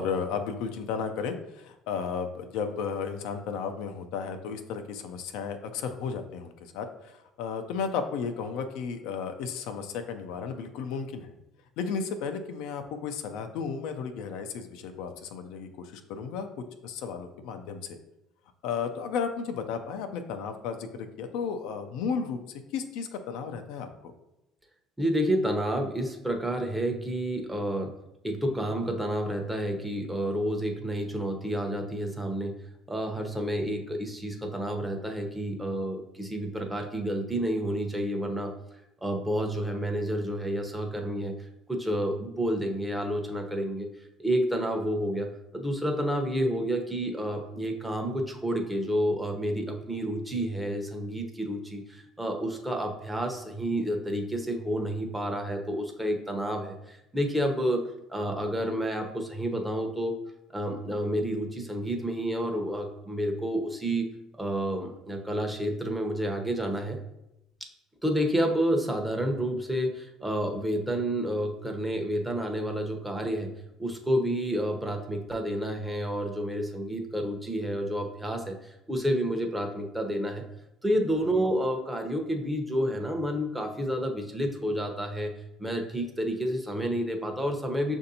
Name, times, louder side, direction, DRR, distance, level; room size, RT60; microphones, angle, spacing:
voice 1, 0.0-11.3 11.8-16.5 16.8-18.0 18.6-22.4 22.7-24.1, left 6 dB, 75° left, 7 dB, 0.4 m, -34 dB
voice 2, 25.0-27.9 28.2-32.5 32.9-38.5 39.0-43.9 44.2-57.8 58.1-60.1 60.5-64.1 64.4-67.0 68.0-73.5 73.8-80.4 80.8-85.3 85.6-88.0, equal, 10° right, 3 dB, 0.8 m, -30 dB
6.3 x 2.6 x 2.7 m, 0.88 s
hypercardioid pair, 70°, 0 cm